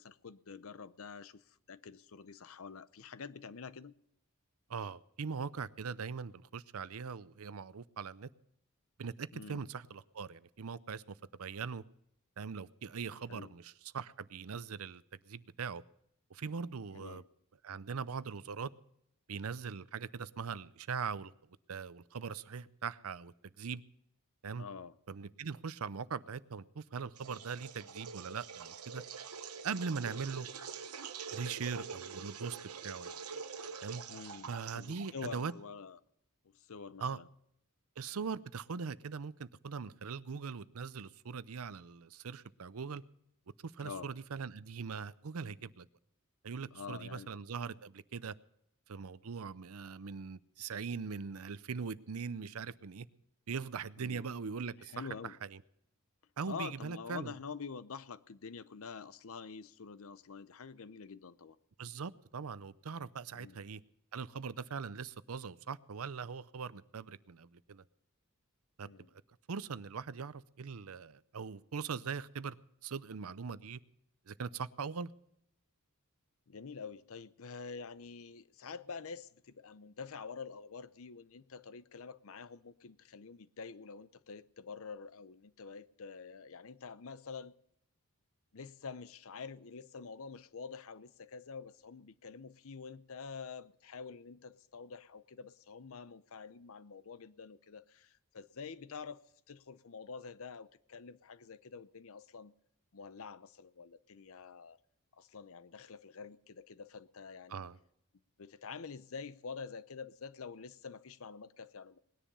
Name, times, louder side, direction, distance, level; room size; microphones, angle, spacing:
voice 1, 0.0-3.9 9.3-9.7 13.3-13.5 16.9-17.3 24.6-25.0 34.1-36.0 36.5-37.3 43.8-44.1 46.7-47.3 54.0-54.2 54.8-55.4 56.5-61.6 63.3-63.6 68.8-69.1 76.5-87.5 88.5-99.2 99.5-102.5 102.9-104.8 105.2-107.6 108.4-112.0, left 5 dB, 65° left, 0.7 m, -47 dB
voice 2, 4.7-8.3 9.0-11.0 11.4-11.8 12.4-15.8 16.3-17.2 17.6-18.7 19.3-21.3 21.7-23.8 24.4-24.6 25.1-29.0 29.6-30.5 31.3-32.6 32.8-33.1 33.8-34.0 34.5-35.5 37.0-37.2 38.0-43.0 43.6-45.9 46.4-48.3 48.9-53.1 53.5-55.1 55.4-55.6 56.4-57.3 61.8-63.8 64.1-67.8 68.8-68.9 69.5-72.6 72.8-73.8 74.3-75.1 107.5-107.8, right 5 dB, 70° right, 0.6 m, -41 dB
sound 1, 27.2-35.7, right 6 dB, 85° right, 1.1 m, -45 dB
19.5 x 10.0 x 5.5 m
head